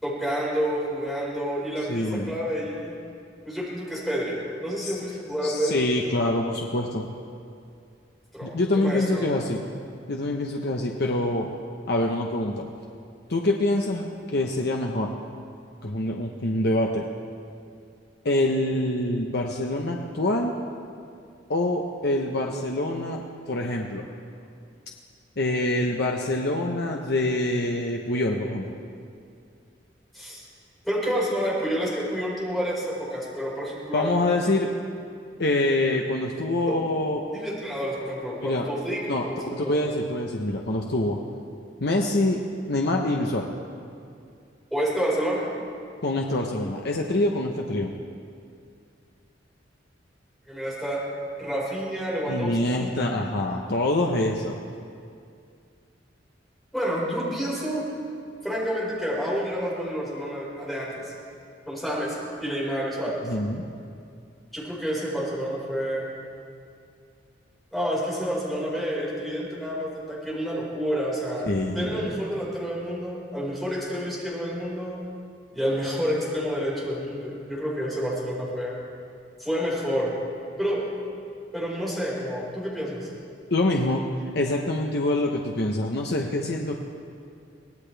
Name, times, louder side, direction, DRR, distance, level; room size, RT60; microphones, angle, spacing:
voice 1, 0.0-3.0 3.4-6.1 8.3-9.2 30.1-30.5 30.8-34.1 36.6-36.7 37.3-39.7 44.7-45.5 50.5-51.0 51.4-52.9 56.7-57.9 58.4-61.1 61.7-63.2 64.5-66.1 67.7-71.5 71.7-75.0 75.5-78.7 79.4-80.1 80.6-80.8 81.5-83.1, equal, ahead, -7 dB, 4.9 m, -29 dB
voice 2, 1.9-2.4 4.8-4.9 5.4-7.1 8.4-9.6 10.1-11.5 11.9-12.7 13.3-15.1 15.8-17.1 18.2-20.5 21.5-24.0 25.4-28.7 33.9-34.7 35.4-37.2 38.4-38.7 39.1-41.2 41.8-42.4 42.7-43.5 46.0-47.9 52.3-54.6 63.2-63.6 71.4-72.1 83.5-84.0 84.3-86.7, left 1 dB, 60° left, 1 dB, 1.0 m, -25 dB
24.0 x 17.0 x 3.4 m, 2.4 s
head